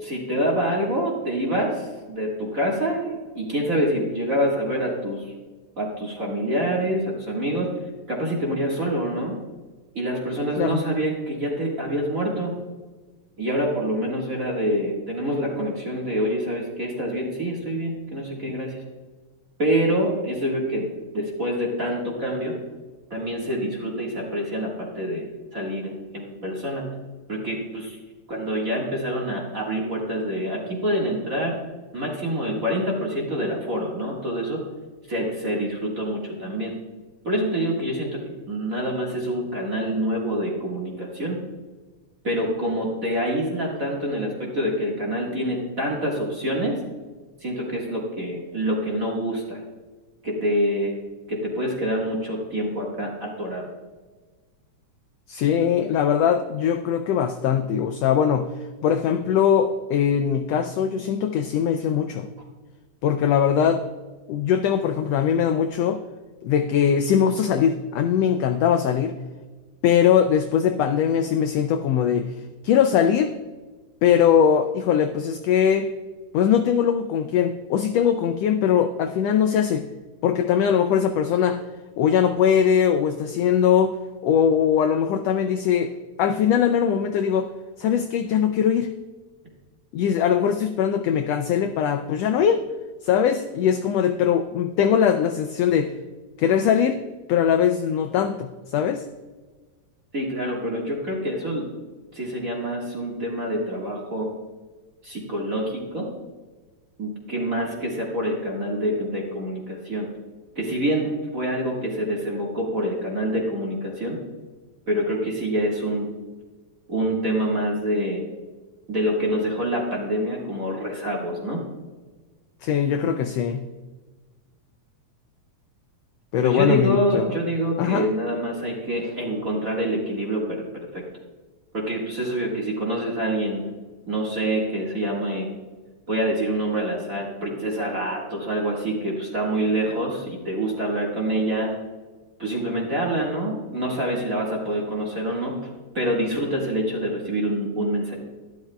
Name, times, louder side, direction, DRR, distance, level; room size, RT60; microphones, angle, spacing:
voice 1, 0.0-5.3 5.8-7.7 8.1-9.4 9.9-12.5 13.4-18.8 19.6-20.9 21.1-22.6 23.1-25.3 25.5-26.9 27.3-28.0 28.3-31.5 31.9-34.6 35.1-36.7 37.2-41.4 42.2-46.8 47.4-49.6 50.2-50.9 51.3-53.7 100.1-101.7 102.1-104.3 105.0-106.1 107.0-110.1 110.5-114.2 114.9-116.1 116.9-118.2 118.9-121.6 126.4-131.0 131.7-133.6 134.1-135.5 136.1-141.7 142.4-145.6 145.9-148.1, right 1 dB, 35° right, -2 dB, 1.5 m, -26 dB
voice 2, 55.3-58.5 58.8-62.3 63.0-63.8 64.3-66.0 66.4-69.1 69.8-72.4 72.6-73.3 74.0-75.9 76.3-79.8 80.2-81.6 82.0-83.9 84.2-85.9 86.2-87.5 87.8-88.9 89.9-92.6 93.0-95.9 96.4-97.0 97.3-99.0 122.6-123.6 126.3-127.3 127.8-128.1, left 8 dB, 80° left, 8 dB, 1.5 m, -21 dB
12.0 x 12.0 x 2.2 m, 1.3 s
omnidirectional pair, 3.4 m